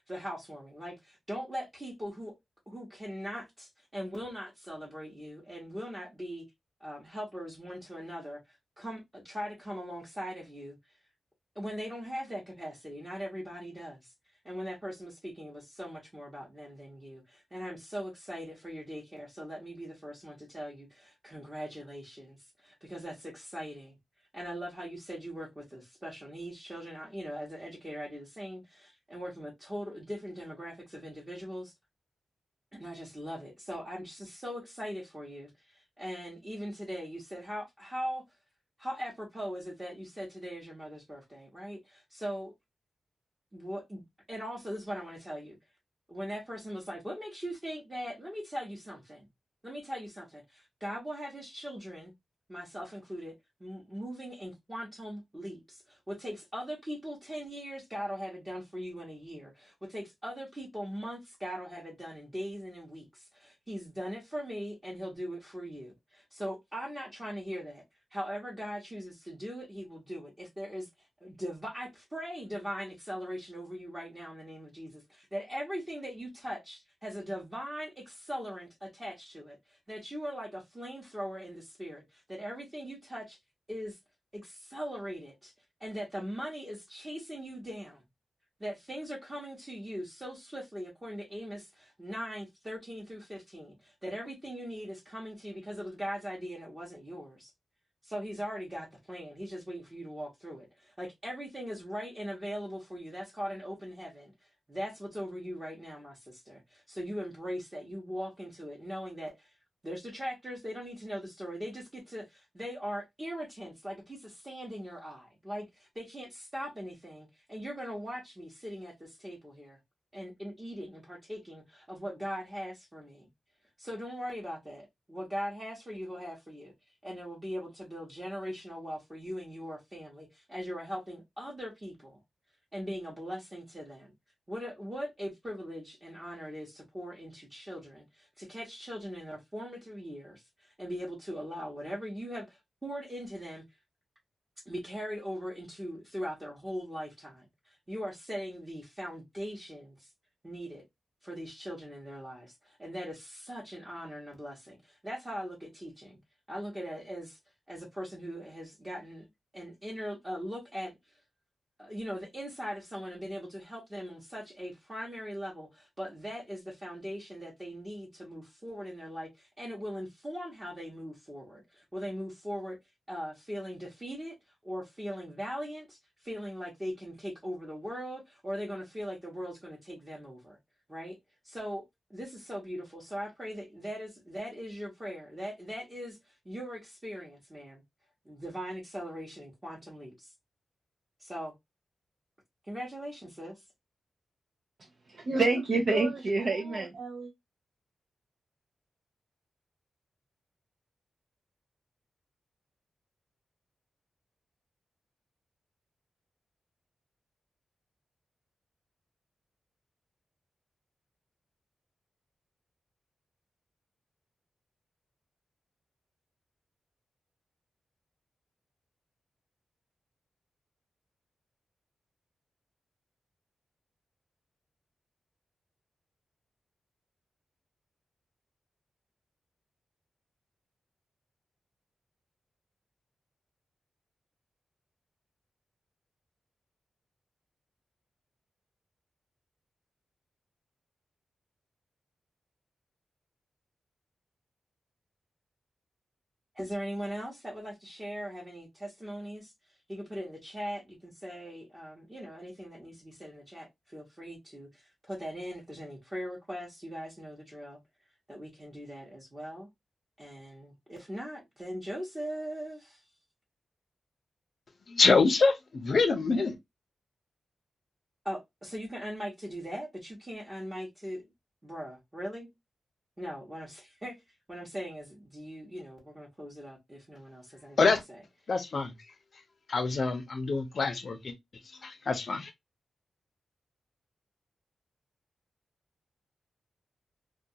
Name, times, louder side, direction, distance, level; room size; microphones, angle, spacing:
voice 1, 0.1-2.3 2.7-6.4 6.8-8.4 8.8-10.8 11.5-14.0 14.4-22.4 22.6-24.0 24.3-31.7 32.7-38.2 38.8-42.5 43.5-45.6 46.1-49.3 49.6-52.1 52.5-53.3 53.6-67.8 68.1-70.9 71.2-79.6 79.9-82.0 82.3-83.4 83.7-84.0 84.3-85.5 85.8-88.0 88.6-97.5 98.0-104.3 104.7-109.5 109.8-119.8 120.1-123.3 123.8-126.7 127.0-132.2 132.7-134.1 134.5-140.4 140.8-143.6 144.7-147.5 147.9-150.1 150.4-150.8 151.2-156.2 156.5-157.4 157.7-159.3 159.5-160.9 161.8-172.8 173.1-174.3 174.6-176.0 176.2-180.6 180.9-181.2 181.4-181.8 182.1-186.2 186.4-187.8 188.2-190.3 191.2-191.5 192.7-193.6 246.5-249.5 249.9-254.8 255.1-257.8 258.3-259.7 260.2-263.0 268.2-271.3 271.6-272.5 273.2-274.2 274.5-278.2, equal, 20° right, 0.9 m, -40 dB
voice 2, 195.1-197.3, right 3 dB, 55° right, 0.5 m, -28 dB
voice 3, 264.9-266.6 277.8-278.0 278.5-278.9 279.7-281.3 281.8-282.5, left 4 dB, 55° left, 0.6 m, -26 dB
2.3 x 2.3 x 2.6 m
wide cardioid pair, 125°, 0 cm